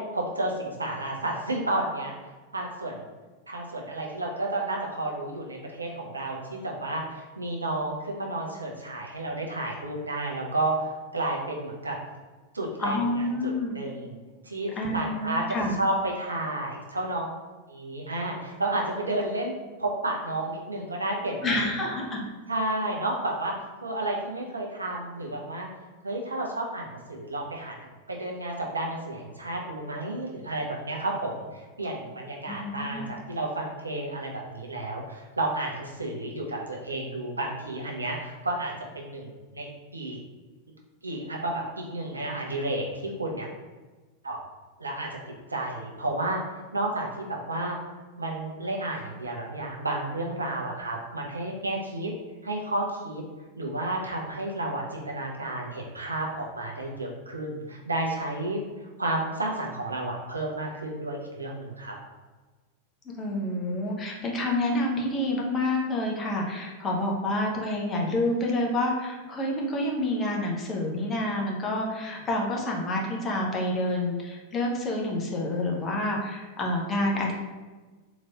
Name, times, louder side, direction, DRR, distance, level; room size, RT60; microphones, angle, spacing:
voice 1, 0.0-2.1 2.5-3.1 3.5-12.0 12.5-14.2 14.4-15.4 15.8-17.3 17.7-21.4 21.8-22.0 22.5-23.5 23.8-25.7 26.0-40.2 41.0-43.5 44.2-44.4 44.8-45.1 45.5-47.8 48.2-52.1 52.4-53.2 53.6-61.9, right 2 dB, 80° right, -1 dB, 0.7 m, -31 dB
voice 2, 12.8-13.8 14.8-15.7 21.4-22.2 32.5-33.1 63.0-77.3, left 1 dB, 25° left, -1 dB, 0.8 m, -28 dB
4.0 x 3.1 x 2.4 m, 1.3 s
figure-of-eight pair, 90°, 0 cm